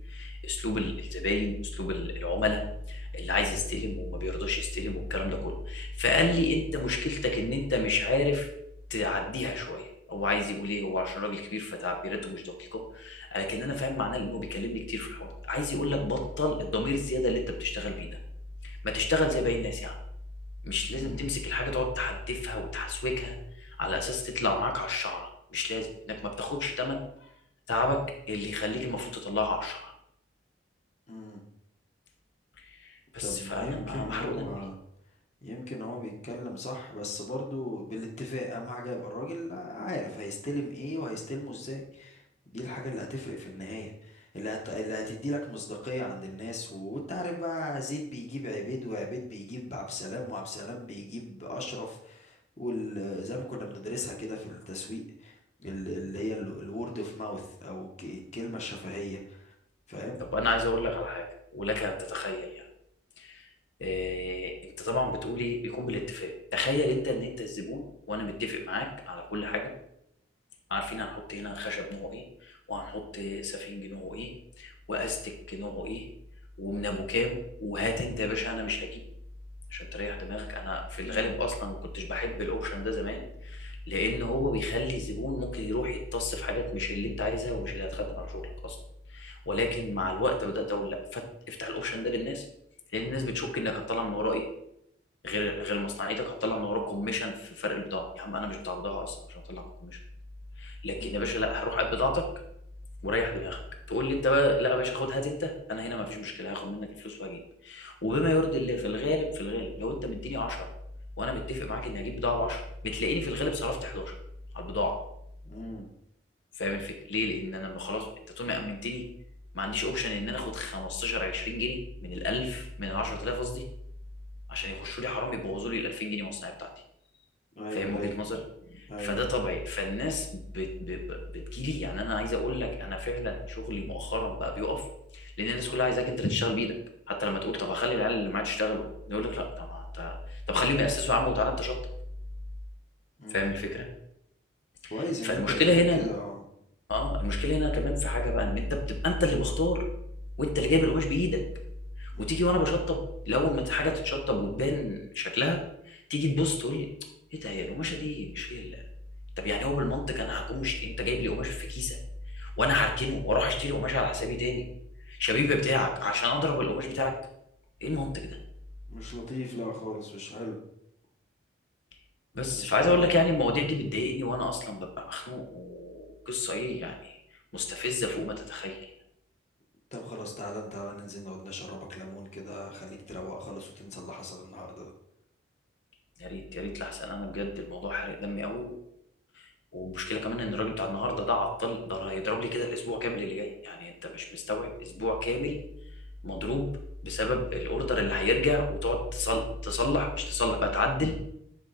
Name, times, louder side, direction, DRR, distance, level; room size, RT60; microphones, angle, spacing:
voice 1, 0.1-2.6 2.9-8.5 8.9-18.1 18.6-19.9 20.6-27.0 27.7-28.0 28.3-29.9 32.7-34.5 60.3-61.3 61.5-62.6 63.2-63.4 63.8-69.7 70.7-74.3 74.6-76.0 76.6-79.0 79.7-88.8 89.1-92.4 92.9-94.5 95.2-100.0 100.6-102.2 103.0-103.6 103.9-110.7 111.2-114.2 114.5-115.0 116.6-118.1 118.4-119.0 119.5-123.6 124.5-126.7 127.7-128.4 128.7-134.8 135.1-136.7 137.1-141.8 143.3-143.9 144.8-144.9 145.2-146.1 146.9-149.9 150.4-151.4 152.0-155.6 155.9-156.9 157.3-158.8 159.4-162.0 162.3-164.6 165.1-167.1 167.8-168.4 172.3-177.2 177.5-178.9 186.2-188.8 189.7-195.6 196.2-196.7 197.0-201.2, left 2 dB, 80° left, 4 dB, 1.0 m, -30 dB
voice 2, 20.9-21.3 31.1-31.4 33.2-34.8 35.4-42.2 42.5-59.5 59.9-60.2 81.0-81.3 101.0-101.3 115.4-115.9 127.6-128.2 128.9-129.1 143.2-143.5 144.9-146.4 152.1-152.4 168.9-170.6 172.6-173.3 179.9-184.9, left 1 dB, 40° left, 1 dB, 1.2 m, -37 dB
9.8 x 3.6 x 4.2 m, 0.75 s
head